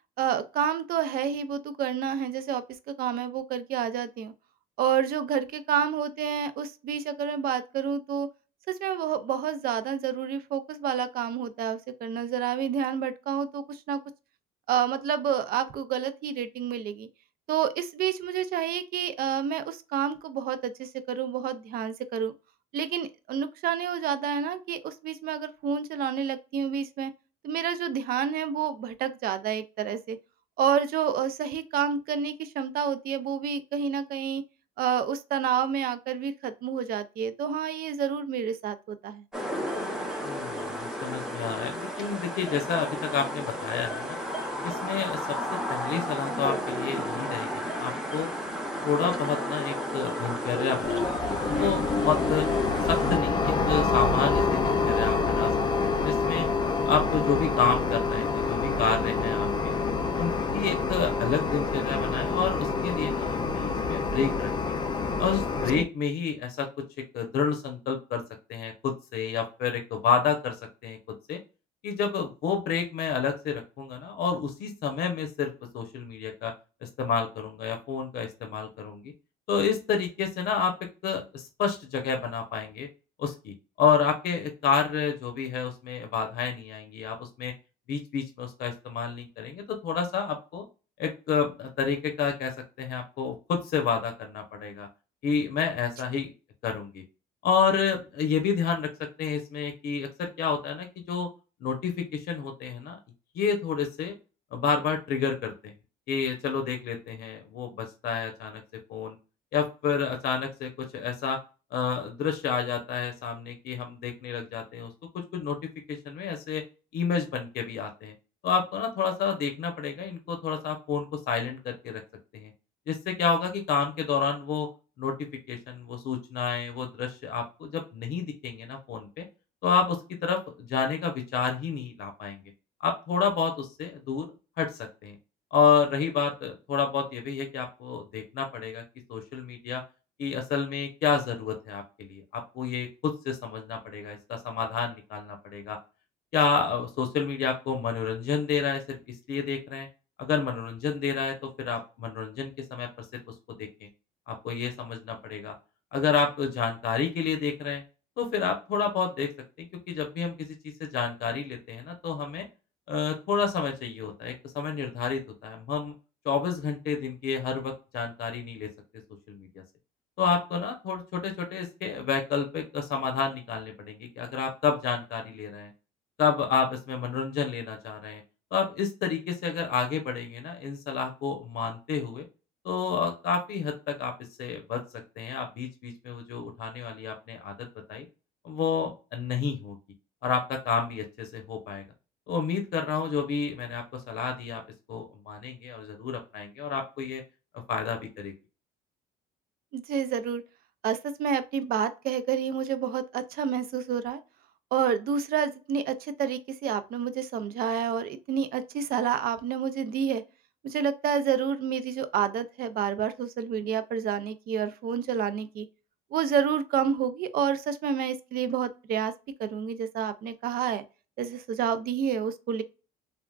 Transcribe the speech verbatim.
अ, काम तो है ही, वो तो करना है, जैसे ऑफ़िस का काम है वो करके आ जाती हूँ। और जो घर के काम होते हैं उस बीच अगर मैं बात करूँ तो सच में वो बहुत ज़्यादा ज़रूरी फ़ोकस वाला काम होता है उसे करना। ज़रा भी ध्यान भटका हो तो कुछ न कुछ अ, मतलब आपको गलत ही रेटिंग मिलेगी। तो इस बीच मुझे चाहिए कि अ, मैं उस काम को बहुत अच्छे से करूँ, बहुत ध्यान से करूँ। लेकिन नुकसान ये हो जाता है ना कि उस बीच में अगर फ़ोन चलाने लगती हूँ बीच में, तो मेरा जो ध्यान है वो भटक जाता है एक तरह से। और जो अ, सही काम करने की क्षमता होती है वो भी कहीं न कहीं अ, उस तनाव में आकर भी ख़त्म हो जाती है। तो हाँ, ये ज़रूर मेरे साथ होता है। हुँ, समझ में आ रहा है। लेकिन देखिए जैसा अभी तक आपने बताया है ना, इसमें सबसे पहली सलाह तो आपके लिए यही रहेगी ना, आपको थोड़ा-बहुत ना एक दिनचर्या बनानी चाहिए। वो बहुत सख्त नहीं, एक सामान्य सी दिनचर्या आप बना सकते हैं, जिसमें आप जो भी काम कर रहे हैं, जो भी कार्य हैं आपके, उनकी एक अलग दिनचर्या बनाएँ और उसके लिए ना बीच में ब्रेक रखें। और उस ब्रेक में ही ऐसा कुछ एक दृढ़ संकल्प कर सकते हैं खुद से या फिर एक वादा कर सकते हैं खुद से कि जब वो ब्रेक मैं अलग से रखूँगा ना और उसी समय में सिर्फ़ सोशल मीडिया का इस्तेमाल करूँगा या फ़ोन का इस्तेमाल करूँगी। तो इस तरीके से ना आप एक स्पष्ट जगह बना पाएँगे उसकी और आपके कार्य जो भी है उसमें बाधाएँ नहीं आएँगी। आप उसमें बीच-बीच में उसका इस्तेमाल नहीं करेंगे तो थोड़ा-सा आपको एक अ, तरीके का कह सकते हैं आपको खुद से वादा करना पड़ेगा कि मैं ऐसा ही करूँगी। और ये भी ध्यान रख सकते हैं इसमें कि अक्सर क्या होता है ना कि जो नोटिफ़िकेशन होते हैं ना, ये थोड़े-से बार-बार ट्रिगर करते हैं कि चलो देख लेते हैं, वो बजता है अचानक से फ़ोन या फिर अचानक से कुछ ऐसा अ, दृश्य आ जाता है सामने कि हम देखने लग जाते हैं उसको। कुछ-कुछ नोटिफ़िकेशन में ऐसे इमेज बन के भी आते हैं। तो आपको ना थोड़ा-सा देखना पड़ेगा, इनको थोड़ा-सा आप फ़ोन को साइलेंट करके रख सकते हैं। जिससे क्या होगा कि काम के दौरान वो नोटिफ़िकेशन, वो सूचनाएँ, वो दृश्य आपको जब नहीं दिखेंगे ना फ़ोन पे, तो आप उसकी तरफ जाने का विचार ही नहीं ला पाएँगे। आप थोड़ा-बहुत उससे दूर हट सकते हैं। और रही बात थोड़ा-बहुत ये भी है कि आपको देखना पड़ेगा कि सोशल मीडिया की असल में क्या ज़रूरत है आपके लिए। आपको ये खुद से समझना पड़ेगा, इसका समाधान निकालना पड़ेगा। क्या अ, सोशल मीडिया आपको मनोरंजन दे रहा है, सिर्फ़ इसलिए देख रहे हैं? अगर मनोरंजन दे रहा है, तो फिर आप मनोरंजन के समय पर सिर्फ़ उसको देखें, आपको ये समझना पड़ेगा। अगर आप जानकारी के लिए देख रहे हैं, तो फिर आप थोड़ा-बहुत देख सकते हैं क्योंकि जब भी हम किसी चीज़ से जानकारी लेते हैं ना, तो हमें अ, थोड़ा समय चाहिए होता है, एक समय निर्धारित होता है। हम चौबीस घंटे दिन के हर वक़्त जानकारी नहीं ले सकते सोशल मीडिया से। तो आपको ना थोड़े छोटे-छोटे इसके वैकल्पिक समाधान निकालने पड़ेंगे कि अगर आप कब जानकारी ले रहे हैं, कब आप इसमें मनोरंजन लेना चाह रहे हैं। तो आप इस तरीके से अगर आगे बढ़ेंगे ना इन सलाह को मानते हुए, तो अ, काफ़ी हद तक आप इससे बच सकते हैं। आप बीच-बीच में वो जो उठाने वाली आपने आदत बताई, वो नहीं होगी और आपका काम भी अच्छे से हो पाएगा। तो उम्मीद कर रहा हूँ जो भी मैंने आपको सलाह दी आप इसको मानेंगे और ज़रूर अपनाएँगे और आपको ये अ, फ़ायदा भी करेगी। जी, ज़रूर। अ, सच में अपनी बात कहकर ही मुझे बहुत अच्छा महसूस हो रहा है। और दूसरा, जितनी अच्छे तरीके से आपने मुझे समझाया और इतनी अच्छी सलाह आपने मुझे दी है, मुझे लगता है ज़रूर मेरी जो आदत है बार-बार सोशल मीडिया पर जाने की और फ़ोन चलाने की, वो ज़रूर कम होगी। और सच में मैं इसके लिए बहुत प्रयास भी करूँगी, जैसा आपने कहा है, जैसे सुझाव दिए हैं उसको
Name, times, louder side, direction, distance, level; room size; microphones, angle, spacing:
voice 1, 0.2-4.3 4.8-8.3 8.7-14.0 14.7-17.1 17.5-22.3 22.7-27.1 27.4-30.2 30.6-34.4 34.8-39.2 65.8-65.9 199.7-200.4 200.8-204.2 204.7-210.2 210.6-215.7 216.1-219.1 219.4-220.8 221.2-222.6, right 8 dB, 60° right, 0.5 m, -29 dB
sound 1, 39.3-53.2, equal, 5° right, 0.8 m, -33 dB
voice 2, 40.2-44.2 44.6-45.4 45.7-48.3 48.8-52.5 52.9-55.5 55.8-56.5 56.9-59.7 60.1-64.5 65.2-66.7 67.1-68.2 68.5-70.6 70.8-71.0 71.3-71.4 71.8-76.5 77.0-79.1 79.5-80.7 81.0-82.9 83.2-87.5 87.9-90.6 91.0-92.5 92.8-94.9 95.2-96.3 96.6-97.0 97.4-101.3 101.6-103.0 103.4-104.1 104.5-105.7 106.1-108.6 108.9-109.2 109.5-111.4 111.7-114.9 115.3-115.6 115.9-116.6 116.9-118.1 118.4-122.0 122.3-122.5 122.9-124.7 125.0-125.1 125.5-129.2 129.6-132.4 132.8-134.3 134.6-134.7 135.0-135.2 135.5-138.8 139.1-139.8 140.2-145.8 146.3-149.0 149.3-149.9 150.2-152.9 153.5-153.7 154.3-155.5 155.9-157.8 158.2-159.3 159.6-160.5 160.8-162.5 162.9-165.9 166.2-168.7 169.3-169.5 170.2-175.7 176.2-178.2 178.5-182.2 182.6-184.1 184.4-184.8 185.2-188.1 188.4-189.8 190.2-191.8 192.3-194.6 194.9-197.2 197.7-198.3, left 6 dB, 65° left, 0.7 m, -29 dB
sound 2, 50.8-65.8, left 4 dB, 25° left, 0.4 m, -27 dB
3.4 x 2.3 x 2.3 m
cardioid pair, 110°, 17 cm